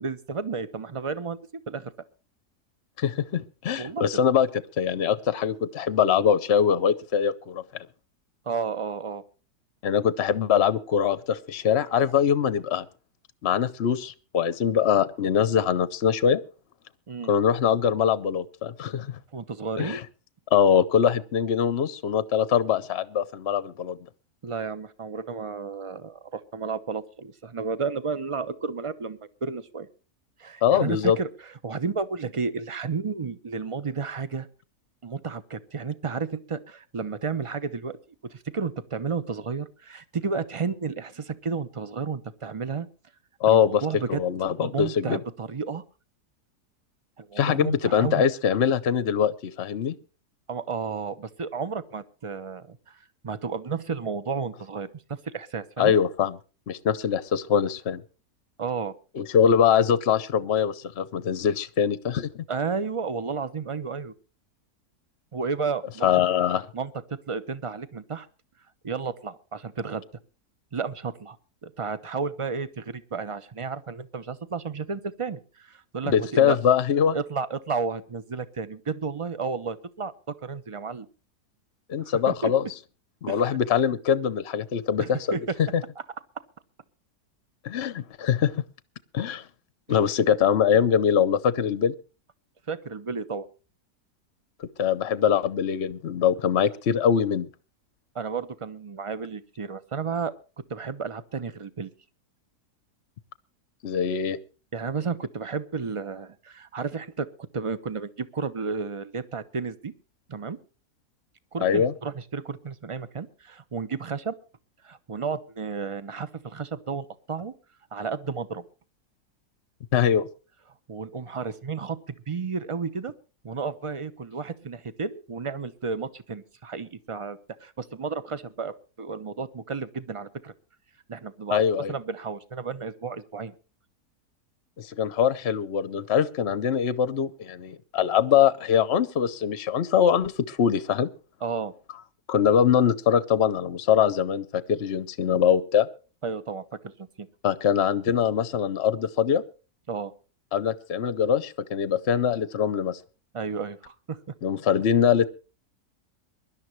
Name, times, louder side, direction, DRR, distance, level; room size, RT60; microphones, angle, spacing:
voice 1, 0.0-1.4 1.7-1.9 3.8-4.0 8.5-9.2 17.1-17.3 19.3-20.0 24.4-29.9 30.4-31.3 31.6-34.5 35.0-38.0 38.2-42.9 43.5-44.2 44.6-45.8 47.2-48.2 50.5-53.0 53.2-55.9 58.6-58.9 62.5-64.1 65.3-66.1 66.7-68.3 68.8-70.0 70.7-71.4 71.6-76.6 77.1-81.1 82.0-82.5 83.3-83.4 85.0-85.5 92.7-93.5 98.1-100.3 100.7-101.9 104.7-109.9 110.3-110.6 111.5-114.4 114.8-117.5 117.9-118.6 120.9-122.0 122.3-123.1 123.4-130.5 131.1-131.6 131.9-133.5 141.4-141.7 146.2-147.3 149.9-150.1 153.3-154.2, right 5 dB, 30° right, 13 dB, 0.5 m, -32 dB
voice 2, 3.0-4.5 4.8-7.9 9.8-12.9 13.4-16.4 17.3-19.2 19.8-20.0 20.5-24.0 30.6-31.2 43.4-43.8 44.1-45.2 47.4-49.9 55.8-56.4 56.7-58.0 59.1-62.4 66.0-66.6 76.1-77.2 81.9-82.6 83.2-85.4 85.7-85.8 87.6-88.5 89.1-89.5 89.9-91.9 94.6-97.5 103.8-104.4 111.6-111.9 119.9-120.3 131.5-131.9 134.8-141.1 142.3-145.9 147.4-149.4 150.5-153.0 154.4-155.3, left 8 dB, 50° left, 14 dB, 0.9 m, -23 dB
23.0 x 11.5 x 3.1 m, 0.34 s
omnidirectional pair, 1.7 m